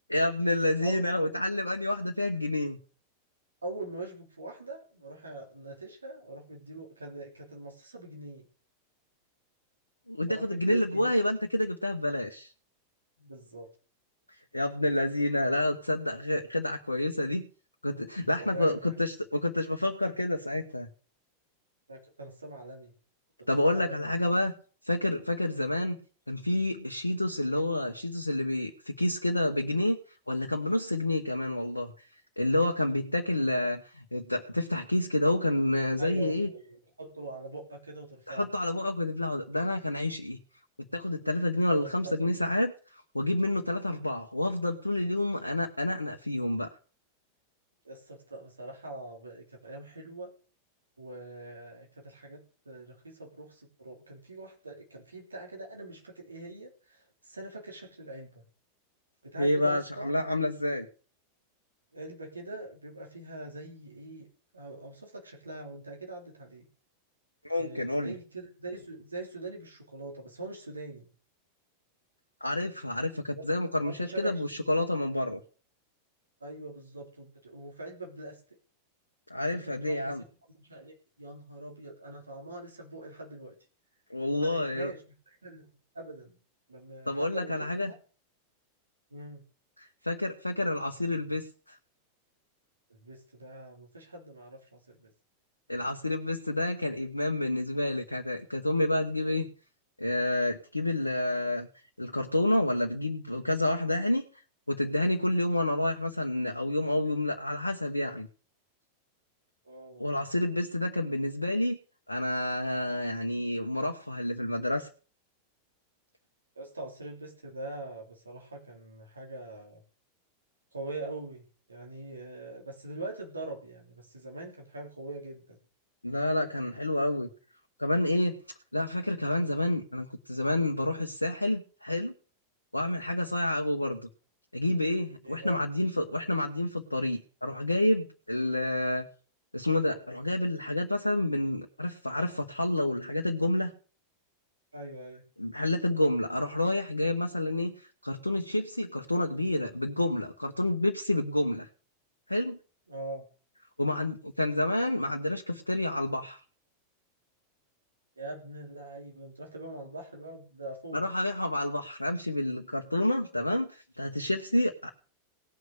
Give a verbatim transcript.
يا ابن اللذينه، أول وتعلم انهي واحده فيها الجنيه. أول ما أشبك في واحدة بروح ناتشها وأروح مديله. كان- كانت المصاصة بجنيه. وتاخد الجنيه اللي جواها، يبقى انت كده جبتها ببلاش. بالظبط. يا ابن اللذينه، لا تصدق غ- خدعه كويسه دي. كنت لا احنا ب... شغال معاك. كنتش ما كنتش بفكر كده ساعتها. ده كان السما عالمي. كنت طب اقول لك على حاجه بقى، فاكر فاكر زمان كان في الشيتوس، اللي هو الشيتوس اللي بي في كيس كده بجنيه، ولا كان بنص جنيه كمان والله، اللي هو كان بيتاكل. آه، ت- تفتح كيس كده، هو كان آه، زي أيوه أيوه، ايه، تحطه على بقك كده تحطه وترفعه. على بقك وتبلعه. ده ده انا كان عايش ايه، كنت تاخد ال تلاتة جنيه ولا خمسة جنيه ساعات، واجيب منه تلاتة اربعة، وافضل طول اليوم انا انقنق فيهم بقى. بس بص- بصراحة ب- كانت أيام حلوة. وكانت الحاجات رخيصة برخص التراب. كان في واحدة، كان في بتاعة كده أنا مش فاكر إيه هي. بس أنا فاكر شكل العلبة. بتاعة ايه كده يا بقى اسطى. عاملاها عامله ازاي؟ علبة كده بيبقى فيها زي إيه، أو- أوصف لك شكلها وأنت أكيد عدت عليه. ممكن آه، قول زي لي. كده، زي سو- زي سوداني بالشوكولاتة، بس هو مش سوداني. عارفها عارفها، كانت زي برضه مقرمشات كده شبه. بالشوكولاته من بره. أيوه بالظبط. وبت- وفي علبة بلاستيك. عارفها دي يا بتروح عم. ماسك شقلب، يا نهار ابيض، انا طعمها لسه في بوقي لحد دلوقتي. وما والله يا. لقيتهاش ابدا. لما طب اقول حتى لك لما على شفتها. حاجه، مم. فاكر فاكر العصير البيست. البيست ده مفيش حد ما يعرفش عصير بيست. العصير البيست ده كان ادمان بالنسبه لي. كانت كانت امي بقى تجيب ايه، آه تجيب ال- آه، الكرتونه، ولا تجيب كذا واحده يعني، وتدهني كل يوم وانا رايح مثلا، او يوم او يوم لا، على حسب يعني. اه. والعصير البيست ده كان بالنسبه لي انا يعني مرفه اللي في المدرسه. يا اسطى عصير البيست ده بصراحة كان حاجة قوية قوي يعني. آه، بس دلوقتي اتضرب يعني، بس زمان كانت حاجة قوية جدا. لا لا، كان حلو قوي. كمان ايه، لا فاكر كمان زمان انا كنت زمان بروح الساحل حلو، واعمل حاجه صايعه قوي برضه. اجيب ايه ايه واحنا بقى؟ معديين في واحنا معديين في الطريق، اروح جايب ال اسمه ده، اروح جايب الحاجات مثلا من، عارف عارف فتح الله والحاجات الجمله، ايوه ايوه. محلات الجمله، اروح رايح جايب مثلا ايه، كرتونه شيبسي، كرتونه كبيره بالجمله، كرتونه بيبسي بالجمله. حلو. اه. ومع وكان زمان ما عندناش كافيتيريا على البحر، يا ابن اللعيبة، انت رحت بقى على البحر بقى ده اروح فوق. ابيعهم على البحر، امشي بالكرتونه تمام بتاعت الشيبسي،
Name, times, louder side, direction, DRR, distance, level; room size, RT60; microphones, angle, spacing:
voice 1, 0.1-2.8 10.1-12.5 14.5-17.4 17.8-20.9 23.5-24.5 24.8-26.0 26.3-30.0 30.3-31.9 32.4-36.5 38.3-40.4 40.9-46.7 59.4-60.9 67.4-68.1 72.4-75.4 79.3-80.2 84.1-84.9 87.1-87.9 89.8-91.8 95.7-99.4 100.0-101.7 102.0-104.2 104.7-108.3 110.0-111.8 112.1-114.9 126.0-127.3 127.8-128.3 128.7-132.1 132.7-134.1 134.5-139.1 139.5-143.7 145.4-147.7 148.0-151.7 152.3-152.6 153.8-156.4 160.9-164.9, left 1 dB, 85° left, 3 dB, 1.1 m, -29 dB
voice 2, 3.6-8.5 10.3-11.1 13.2-13.7 18.4-19.0 21.9-22.9 23.4-24.3 36.0-38.5 41.7-42.4 47.8-50.3 51.0-58.4 59.2-60.1 61.9-64.3 64.5-66.7 67.6-71.1 73.3-73.4 73.8-74.4 76.4-78.4 79.5-80.2 80.6-83.6 84.3-85.7 85.9-86.4 86.7-88.0 89.1-89.4 92.9-95.1 109.6-110.0 116.6-119.8 120.7-125.6 135.2-135.6 144.7-145.2 152.9-153.3 158.2-161.0, right 2 dB, 80° right, 0 dB, 3.3 m, -43 dB
18.0 x 6.3 x 6.5 m, 0.40 s
figure-of-eight pair, 90°, 0 cm